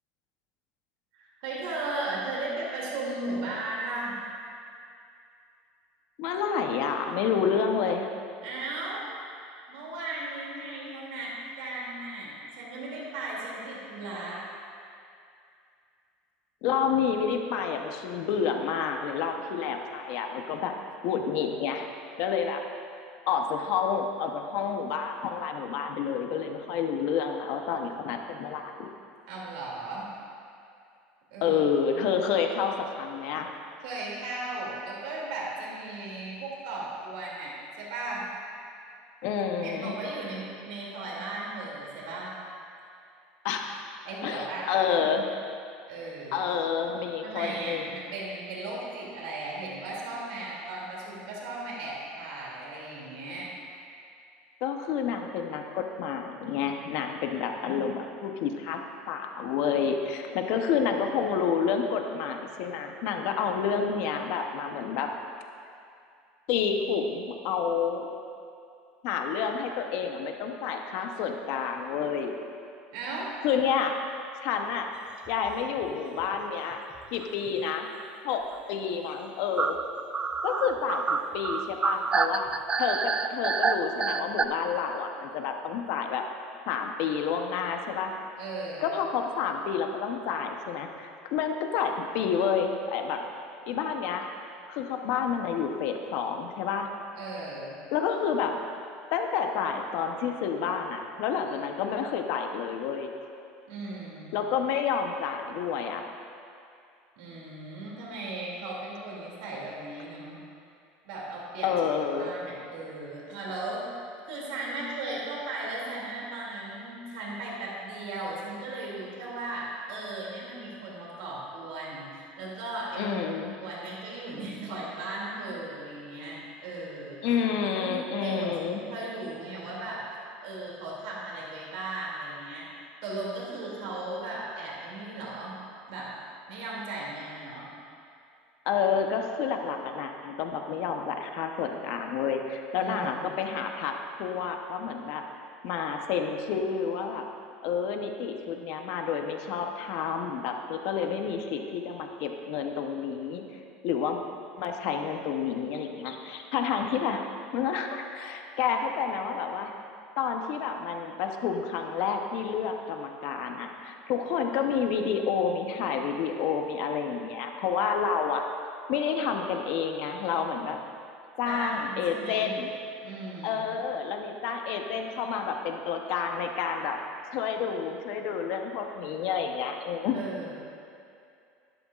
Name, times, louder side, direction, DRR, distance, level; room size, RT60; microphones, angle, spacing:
voice 1, 1.1-4.2 8.4-9.1 9.7-14.5 29.3-30.2 31.3-31.6 33.8-38.3 39.6-42.3 44.0-44.7 45.9-46.5 47.2-53.5 72.9-73.4 88.4-89.0 97.2-97.8 103.7-104.3 107.2-110.4 111.0-111.7 112.2-113.9 114.3-123.2 123.6-127.4 127.6-130.1 130.4-132.7 133.0-135.6 135.9-136.2 136.5-137.7 142.8-143.2 171.5-172.5 173.0-173.6 180.1-180.5, right 2 dB, 85° right, -4 dB, 2.5 m, -36 dB
voice 2, 6.2-8.1 16.6-20.8 21.0-21.9 22.2-22.6 23.3-28.9 31.4-33.5 39.2-39.9 43.4-45.2 46.3-47.9 54.6-58.8 59.1-65.1 66.5-68.1 69.0-72.3 73.4-73.9 74.4-74.9 75.3-76.8 77.1-77.9 78.2-78.4 78.7-79.8 80.4-82.5 82.8-86.2 86.7-88.2 88.8-93.2 93.7-94.2 94.7-96.9 97.9-98.6 99.1-103.1 104.3-106.0 111.6-112.3 123.0-123.5 127.2-128.8 138.7-143.9 144.2-145.2 145.6-147.2 147.6-154.2 154.6-157.2 157.5-159.7 160.2-168.4 168.9-170.8 171.4-172.7 173.4-177.0 177.3-180.2, left 7 dB, 70° left, 4 dB, 0.8 m, -29 dB
sound 1, 75.3-75.5 75.8-75.9 76.2-76.3 77.2-77.5 79.6-84.4, right 5 dB, 20° right, 0.4 m, -28 dB
11.5 x 11.0 x 2.4 m, 2.4 s
supercardioid pair, 110°, 4 cm